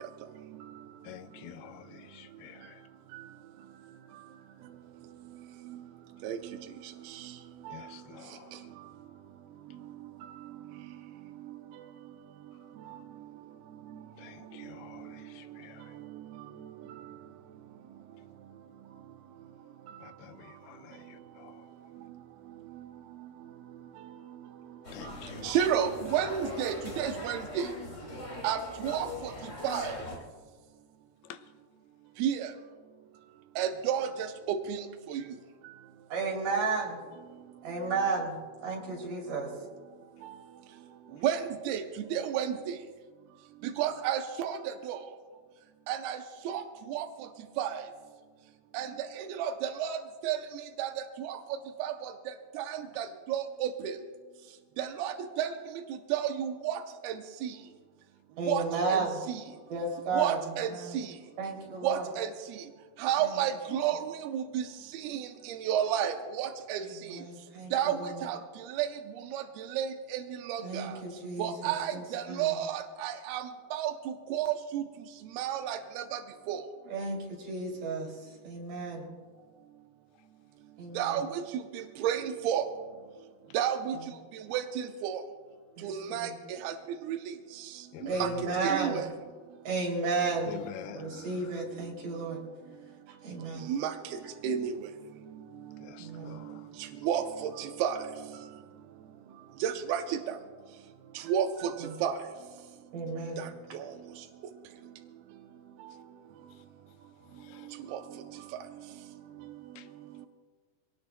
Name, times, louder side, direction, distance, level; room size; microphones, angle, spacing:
voice 1, 1.0-2.9 7.7-8.7 12.9-13.0 14.2-16.0 20.0-21.9 24.9-25.7 29.7-29.9 31.2-31.5 87.9-88.6 90.5-91.6 93.3-93.4 95.8-96.7 106.5-106.6 107.3-107.8 109.7-110.0, left 11 dB, 80° left, 2.4 m, -48 dB
sound 1, 24.8-30.2, left 2 dB, 30° left, 1.4 m, -41 dB
voice 2, 25.4-27.7 28.4-29.3 29.6-29.9 32.2-32.5 33.6-35.2 41.2-41.8 42.1-42.8 43.8-45.0 45.9-46.2 46.5-46.6 46.9-47.1 47.6-47.8 48.7-50.0 50.2-50.4 50.8-50.9 51.2-51.4 51.8-52.1 52.6-54.0 54.8-55.5 56.1-57.1 57.4-57.5 58.5-58.6 58.9-59.4 60.1-61.1 61.8-62.3 63.0-64.6 65.0-67.2 67.7-68.4 68.7-68.9 69.3-71.0 71.4-73.9 74.3-74.8 75.4-76.2 76.5-76.6 81.0-81.4 81.7-82.6 83.5-84.0 84.3-85.2 85.8-86.7 87.1-87.2 88.2-88.3 88.6-89.1 93.7-93.9 94.4-94.7 96.5-96.6 97.0-98.0 99.6-100.4 101.2-101.7 102.0-102.2 103.4-103.9 107.9-108.0, right 9 dB, 80° right, 2.6 m, -31 dB
voice 3, 36.1-37.0 37.6-39.5 58.4-59.2 59.7-60.4 60.7-61.0 61.4-62.1 63.2-63.4 66.9-68.2 70.6-72.6 76.9-78.1 78.4-79.1 80.8-81.2 85.8-86.4 88.0-89.0 89.6-90.5 90.9-92.4 93.2-93.7 96.0-96.4 101.8-101.9 102.9-103.4, right 3 dB, 55° right, 4.3 m, -33 dB
23.5 x 18.5 x 2.2 m
omnidirectional pair, 4.5 m